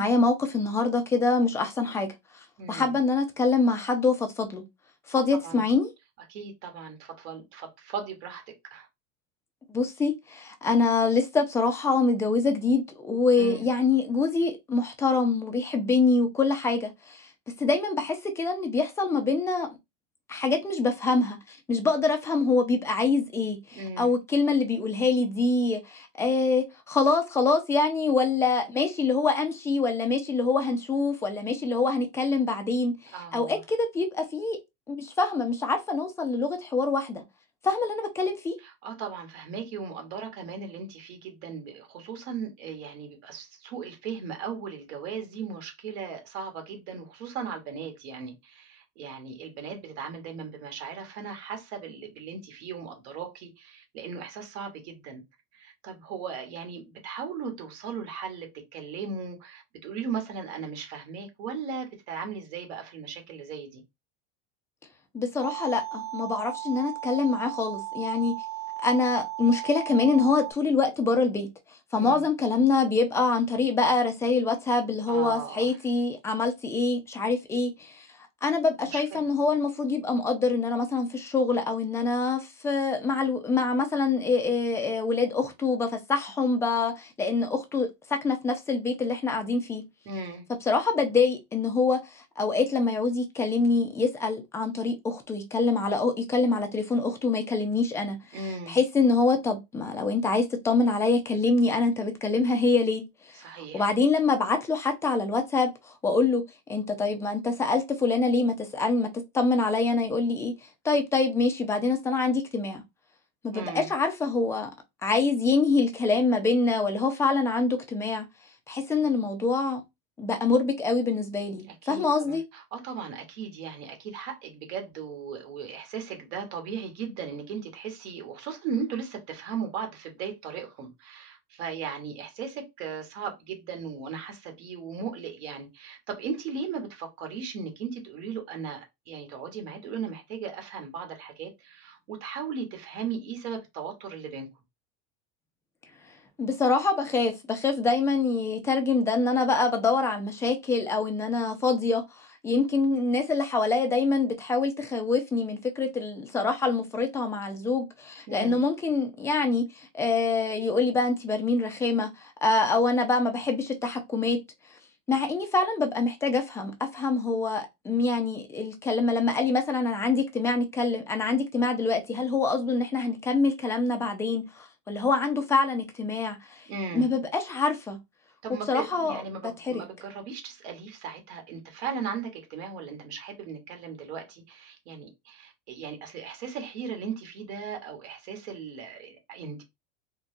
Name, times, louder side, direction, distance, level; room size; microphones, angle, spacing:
voice 1, 0.0-4.6 5.1-5.9 9.7-17.3 17.6-19.8 20.3-34.6 34.9-37.2 37.6-38.6 65.1-68.3 68.8-71.5 71.9-78.1 78.4-89.8 90.7-98.4 98.7-103.0 103.3-103.4 103.7-106.4 106.7-110.5 110.8-112.8 113.4-114.7 115.0-118.3 118.7-119.8 120.2-122.4 146.4-164.4 165.1-176.6 176.9-178.0 178.7-179.2 179.6-179.8, left 4 dB, 10° left, 0.4 m, -25 dB
voice 2, 2.6-2.9 5.1-5.6 6.3-8.4 8.7-8.9 13.4-13.7 23.8-24.1 33.1-33.6 38.6-55.2 55.5-63.8 71.9-72.2 75.1-75.7 78.9-79.2 90.0-90.4 98.3-98.8 103.4-103.9 113.5-113.9 121.7-144.5 158.3-158.6 176.7-177.1 178.4-189.7, right 6 dB, 70° right, 1.3 m, -37 dB
sound 1, 65.4-70.5, right 17 dB, 50° right, 0.9 m, -36 dB
3.9 x 2.3 x 2.6 m
supercardioid pair, 140°, 35 cm